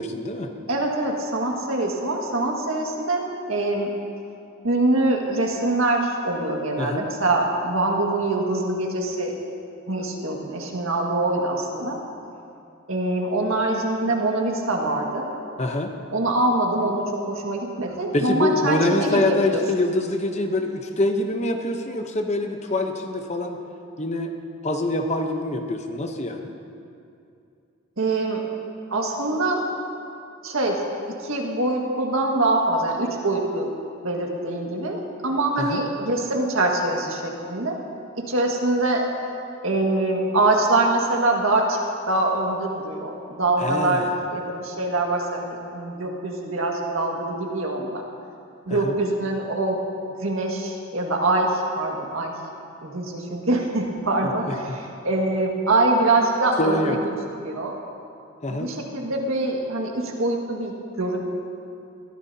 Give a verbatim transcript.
Değil mi? Evet, evet, sanat serisi var. Sanat serisinde, emm, ünlü resimler oluyor Hı genelde. hı. Mesela Van Gogh'un Yıldızlı Gecesi'ni istiyordum. Eşimin aldığı oydu aslında. Eee, onun haricinde Mona Lisa vardı. Hı hı. Onu almadım, o da çok hoşuma gitmedi. Peki Normal bu Mona çerçeveyle Lisa ya da, işte, yapıyorsun. Yıldızlı Gece'yi böyle üç D gibi mi yapıyorsun yoksa böyle bir tuval içinde falan yine puzzle yapar gibi mi yapıyorsun? Nasıl yani? Emm, aslında şey, iki boyutludan daha fazla, yani üç boyutlu belirttiğin gibi ama, Hı hı. hani, resim çerçevesi şeklinde. İçerisinde, eee, ağaçlar mesela daha açık, daha önde duruyor. Dalgalar He. ya da bir şeyler varsa, hani, ımm, gökyüzü birazcık dalgalı gibi ya onda. Hı hı. Gökyüzünün o güneş ya da ay, pardon ay, gece çünkü pardon. Eee, ay birazcık daha Sorun önde yok. gözüküyor. Hı Bu hı. şekilde bir, hani, üç boyutlu bir görün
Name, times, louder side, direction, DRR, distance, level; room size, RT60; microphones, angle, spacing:
voice 1, 0.0-0.5 6.8-7.1 15.6-15.9 18.1-23.6 24.0-24.3 24.6-26.5 35.6-35.8 43.6-44.2 48.7-48.9 54.2-54.3 56.6-57.0 58.4-58.7, left 1 dB, 30° left, 4 dB, 0.8 m, -25 dB
voice 2, 0.7-3.9 4.6-9.3 9.9-12.0 12.9-15.3 16.1-19.6 28.0-28.4 28.9-29.6 30.4-30.7 31.2-33.7 34.0-37.8 38.3-39.0 39.6-41.8 42.1-44.0 44.3-48.0 48.7-49.8 50.2-52.3 52.8-57.1 57.4-57.7 58.5-61.2, right 2 dB, 75° right, 0 dB, 1.8 m, -24 dB
21.5 x 14.0 x 2.8 m, 2.6 s
head